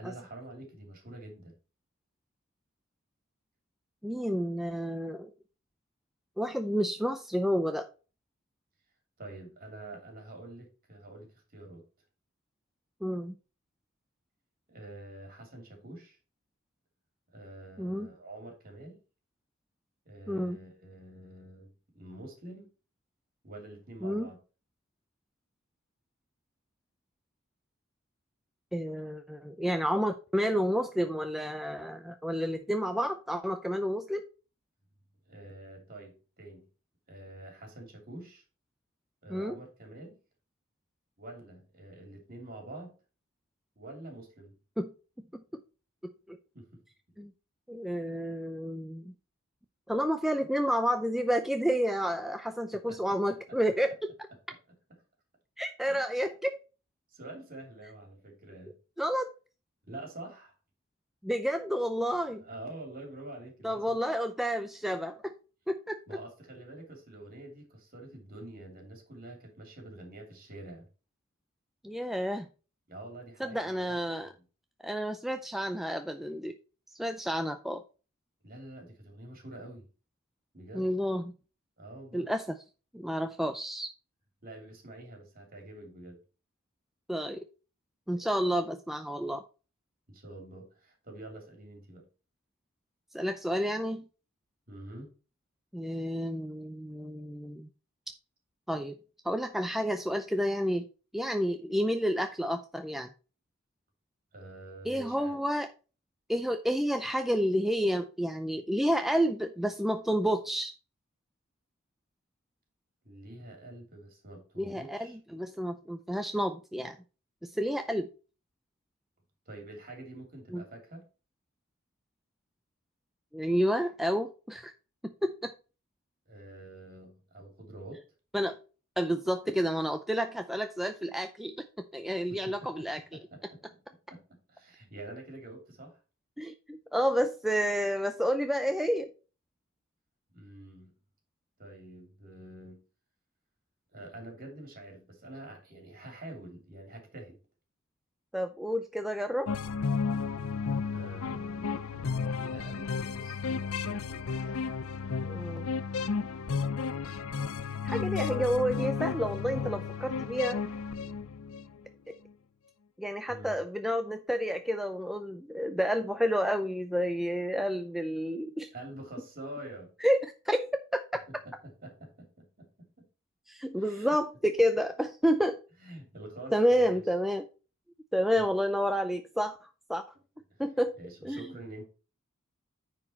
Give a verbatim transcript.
لا، لا، أص حرام عليكِ دي مشهورة جدًا. مين آه، واحد مش مصري هو لأ. طيب أنا أنا هاقول لِك هاقول لِك اختيارات. إمم. آآ حسن شاكوش، إمم. آآ عمر كمال، إمم. آآ مسلم والّا الاتنين مع إمم. بعض؟ آآ يعني عمر كمال ومسلم والّا والّا الاتنين مع بعض؟ عمر كمال ومسلم؟ آآ طيب تاني، آآ حسن شاكوش، آآ إمم. عمر كمال والّا آآ الاتنين مع بعض والّا مسلم؟ آمم طالما فيها الاتنين مع بعض دي يبقى أكيد هي حسن شاكوش وعمر كمال. إيه رأيك؟ سؤال سهل أوي على فكرة يعني. غلط؟ لأ صح. بجد والله! آه والله برافو عليكِ، لأ طب صح. والله قُلتها بالشبه. ما هو أصل خلّي بالِك أصل الأغنية دي كسّرت الدنيا، ده الناس كلّها كانت ماشية بتغنّيها في الشارع. ياه! آه والله دي تصدق حقيقة أنا بجد. أنا ما سمعتش عنها أبدًا دي، ما سمعتش عنها خالص. لا، لا، لأ، دي كانت أغنية مشهورة أوي، بجد. والله آه والله. للأسف ما أعرفهاش. لأ ابقي اسمعيها بس هتعجبِك بجد. طيب إن شاء الله باسمعها والله. إن شاء الله. طب يالّا اسأليني أنتِ بقى. أسألك سؤال يعني؟ اهم. آمم طيب هاقول لك على حاجة سؤال كده يعني يعني يميل للأكل أكتر يعني. آآ إيه ماشي عادي. هو إيه هو إيه هي الحاجة اللي هي يعني ليها قلب بس ما بتنبضش؟ ليها قلب بس ما ليها بتنبضش. قلب بس ما ما فيهاش نبض يعني، بس ليها قلب. طيب الحاجة دي ممكن تبقى إمم. فاكهة؟ أيوه، أو آآ أو خضروات؟ ما أنا آه بالضبط كده، ما أنا قُلت لك هاسألك سؤال في الأكل يعني ليه علاقة بالأكل. يعني أنا كده جاوبت صح؟ آه، بس بس قُل لي بقى إيه هي؟ إمم. طيب آآ أنا بجد مش عارف، بس أنا ه يعني هاحاول، يعني هاجتهد. طب قُل كده جرّب. آمم ليها قلب بس ما بتنبضش. إمم. حاجة ليها هي هو هي سهلة والله أنت لو فكّرت فيها يعني إمم. حتى بنقعد نتريق كده ونقول ده قلبه حلو أوي زي قلب ال قلب خصاية. بالضبط كده. الخاص يا تمام، باشا. تمام، تمام الله ينوّر عليك، صح، صح. ماشي، وشكرًا إن أنتِ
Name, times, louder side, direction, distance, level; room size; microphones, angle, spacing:
voice 1, 0.0-1.5 9.2-11.8 14.7-16.2 17.3-19.0 20.0-22.7 23.4-24.4 35.3-36.7 37.1-38.4 39.2-40.2 41.2-42.9 43.8-44.6 46.5-46.8 52.7-53.0 53.3-53.6 54.9-55.0 55.9-56.1 57.1-58.7 59.8-60.5 62.4-64.0 66.1-70.9 72.9-74.4 78.4-79.9 80.5-80.9 81.8-82.3 84.4-86.2 90.1-92.1 94.7-95.1 104.3-105.4 113.0-115.2 119.5-121.0 126.3-128.0 132.3-132.9 133.1-136.0 140.3-140.9 141.6-142.8 143.9-147.4 150.9-154.6 163.3-163.6 168.7-169.9 171.4-173.1 173.8-174.2 175.8-177.0 178.3-178.4 180.5-180.6 181.0-181.8, right 1 dB, 45° right, 3.0 m, -47 dB
voice 2, 4.0-5.3 6.4-7.8 13.0-13.3 17.8-18.1 20.3-20.6 24.0-24.3 28.7-34.2 39.3-39.6 44.8-44.9 45.5-45.6 46.0-46.4 47.2-47.3 47.7-49.1 49.9-54.1 55.6-56.6 59.0-59.3 61.2-62.4 63.6-65.3 65.7-66.0 71.8-72.5 73.4-74.3 74.8-76.5 76.9-77.8 80.7-81.3 82.1-82.4 82.9-83.9 87.1-87.4 88.1-89.4 93.1-94.0 95.7-97.7 98.7-98.9 99.2-100.8 101.1-103.1 104.9-105.7 106.3-110.7 114.6-117.0 117.4-118.1 120.5-120.6 123.3-124.7 125.0-125.5 128.3-128.6 129.0-133.0 136.4-139.1 148.3-149.5 155.2-155.7 157.8-160.6 162.1-162.2 163.0-168.7 170.0-171.0 173.5-175.6 176.5-177.4 178.1-180.0 180.6-180.9 181.2-181.5, equal, ahead, 0.4 m, -30 dB
sound 1, 149.5-161.8, left 5 dB, 85° left, 0.5 m, -33 dB
9.8 x 4.5 x 4.3 m
head